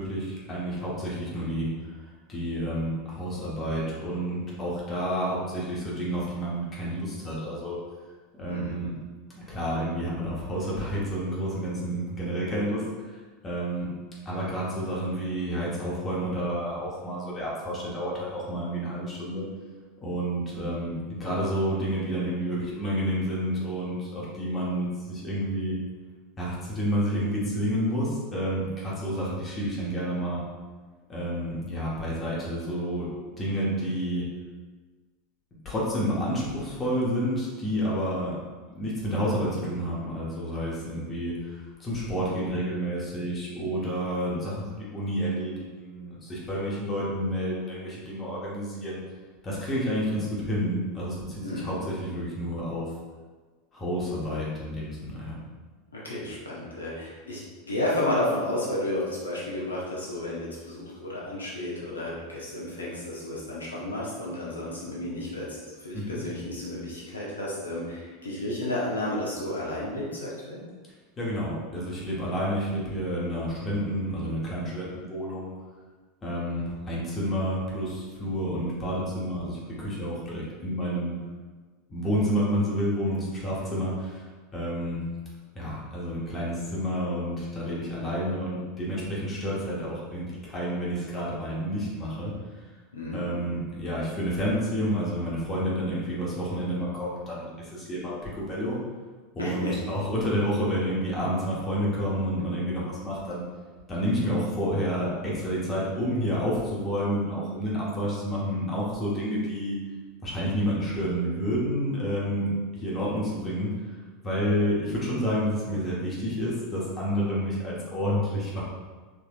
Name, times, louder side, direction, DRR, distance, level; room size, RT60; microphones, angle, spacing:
voice 1, 0.0-1.7 2.3-7.8 8.3-8.9 9.3-13.1 13.4-13.9 14.2-19.4 20.0-25.7 26.4-30.4 31.1-33.1 33.4-34.2 35.6-38.4 38.7-49.0 49.4-52.9 53.7-55.4 65.9-66.2 71.2-75.5 76.2-81.1 81.9-84.2 84.5-85.0 85.5-92.3 93.1-98.8 99.3-103.4 103.9-109.7 110.2-113.7 114.2-118.6, equal, 25° left, -6 dB, 1.2 m, -29 dB
voice 2, 51.4-51.7 55.9-70.6 92.9-93.3 99.4-99.9, left 1 dB, 80° left, -5 dB, 0.7 m, -32 dB
3.6 x 3.4 x 2.4 m, 1.4 s
figure-of-eight pair, 80°, 0 cm